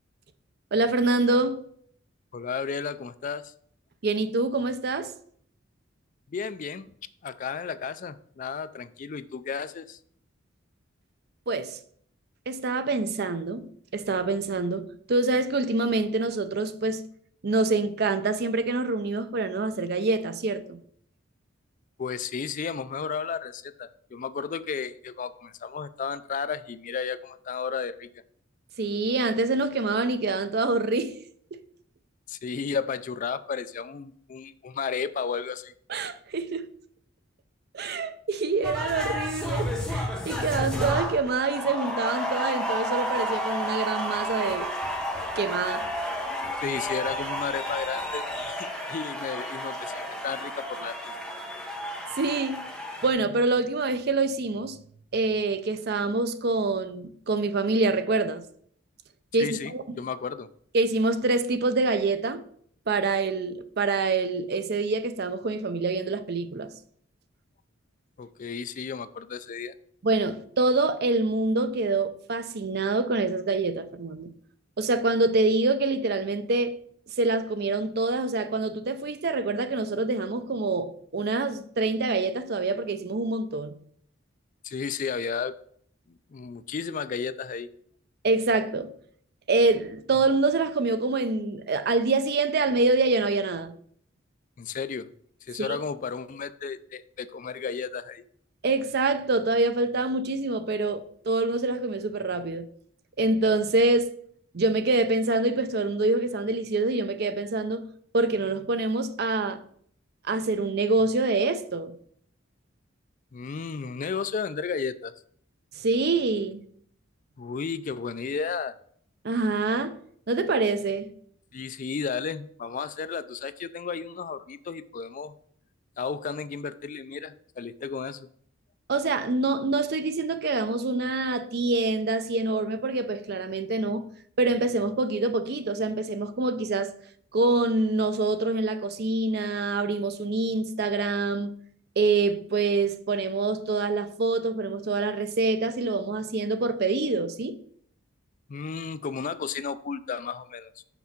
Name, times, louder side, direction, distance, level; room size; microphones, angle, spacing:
voice 1, 0.7-1.6 4.0-5.1 11.5-11.8 12.5-13.6 13.9-17.0 17.4-20.8 28.8-31.1 31.5-31.6 35.9-36.7 37.7-44.7 45.4-45.8 52.2-52.6 53.0-54.8 55.1-58.4 59.3-60.0 60.7-62.4 62.9-66.7 70.0-74.3 74.8-76.7 77.2-83.7 88.2-88.9 89.5-93.7 95.6-95.8 98.6-102.7 103.2-104.1 104.5-107.9 108.1-109.6 110.3-111.9 115.8-116.6 119.2-120.0 120.3-121.1 128.9-134.0 134.4-136.9 137.3-141.5 142.0-147.6, right 3 dB, 55° right, 0.6 m, -26 dB
voice 2, 2.3-3.5 6.3-6.9 7.2-10.0 22.0-28.1 32.3-35.7 46.6-51.1 59.4-60.5 68.2-69.7 84.6-85.5 86.1-87.7 94.6-95.1 95.4-98.2 113.3-115.1 117.4-118.8 121.5-125.3 126.0-128.3 148.5-150.7, left 6 dB, 40° left, 0.3 m, -33 dB
crowd roar, 38.6-53.1, equal, 5° left, 1.1 m, -31 dB
6.0 x 5.4 x 5.8 m
head